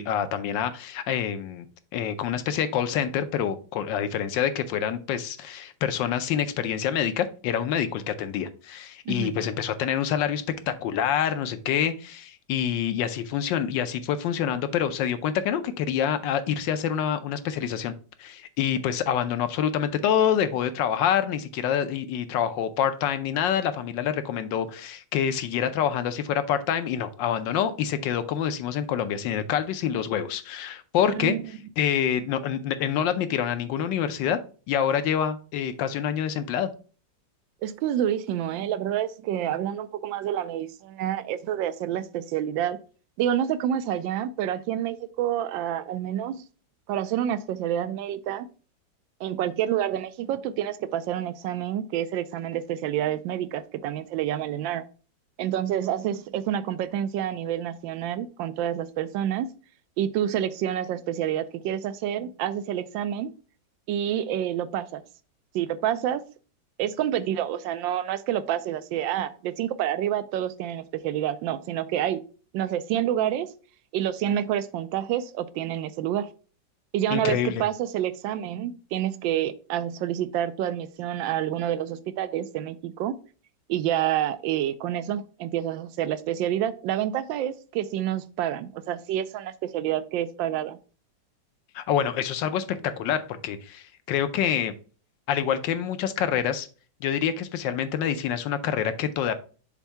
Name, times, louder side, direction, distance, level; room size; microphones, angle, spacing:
voice 1, 0.0-1.7 1.9-17.9 18.2-31.4 31.8-34.4 34.7-36.7 77.1-77.6 91.7-94.7 95.3-96.7 97.0-99.3, left 9 dB, 75° left, 1.3 m, -26 dB
voice 2, 9.1-9.4 31.1-31.4 37.6-42.8 43.2-46.4 46.9-48.5 49.2-54.8 55.4-59.5 60.0-63.3 63.9-65.0 65.5-66.2 66.8-72.2 72.5-73.5 73.9-76.3 76.9-83.1 83.7-90.8, right 11 dB, 80° right, 1.3 m, -28 dB
6.8 x 2.7 x 5.5 m
omnidirectional pair, 2.1 m